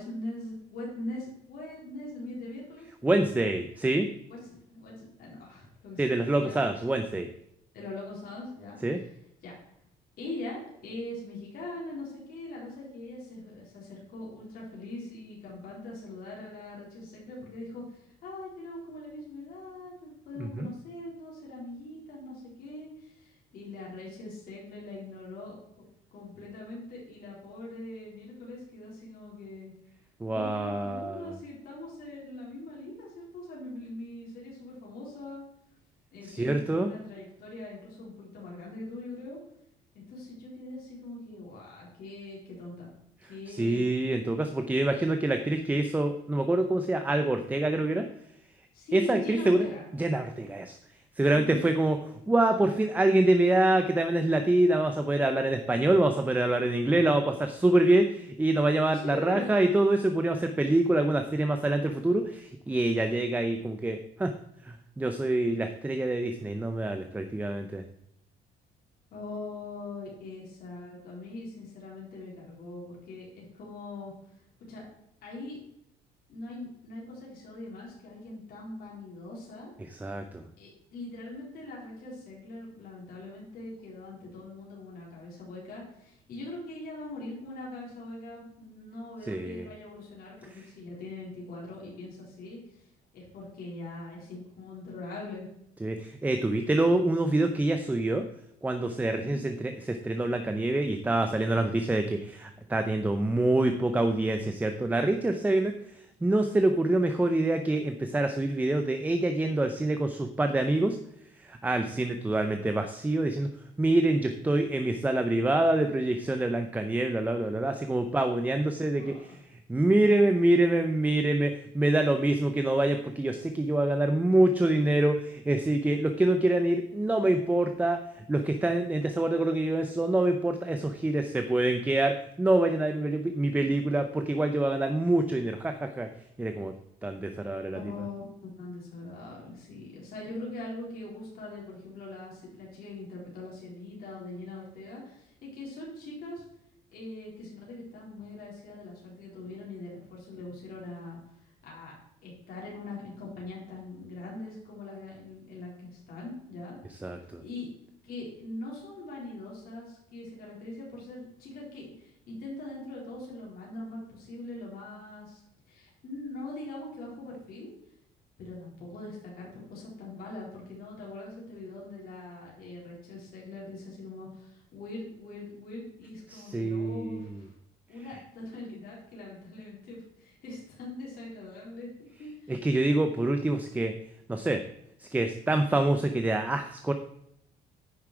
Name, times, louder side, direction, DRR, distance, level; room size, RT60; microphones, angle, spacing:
voice 1, 0.0-2.9 4.3-6.0 6.4-6.6 7.7-9.1 9.4-9.6 10.2-25.8 26.1-29.7 30.3-35.4 36.1-39.4 39.9-42.9 43.2-43.8 48.7-49.8 51.3-51.6 58.9-59.5 69.1-74.1 74.7-74.9 75.2-75.6 76.3-79.7 80.6-92.9 93.1-95.5 99.2-99.5 119.0-119.2 137.9-146.4 146.9-151.9 152.2-156.8 157.4-157.7 158.0-165.4 165.7-167.7 168.4-177.5 177.9-181.9 182.2-182.6, left 2 dB, 60° left, -4 dB, 3.9 m, -42 dB
voice 2, 3.0-4.1 6.0-7.3 8.8-9.0 20.4-20.7 30.2-31.3 36.3-36.9 43.5-48.1 48.9-49.7 50.0-50.8 51.2-64.3 64.6-67.8 79.9-80.5 89.3-89.7 95.8-98.2 98.6-105.7 106.2-111.0 111.4-113.5 113.8-119.4 119.7-136.1 136.4-136.7 137.0-137.8 157.0-157.4 176.3-177.2 182.5-183.9 184.3-184.6 185.0-186.9, right 2 dB, 10° right, 6 dB, 0.7 m, -26 dB
9.8 x 5.5 x 4.8 m, 0.77 s
cardioid pair, 110°, 17 cm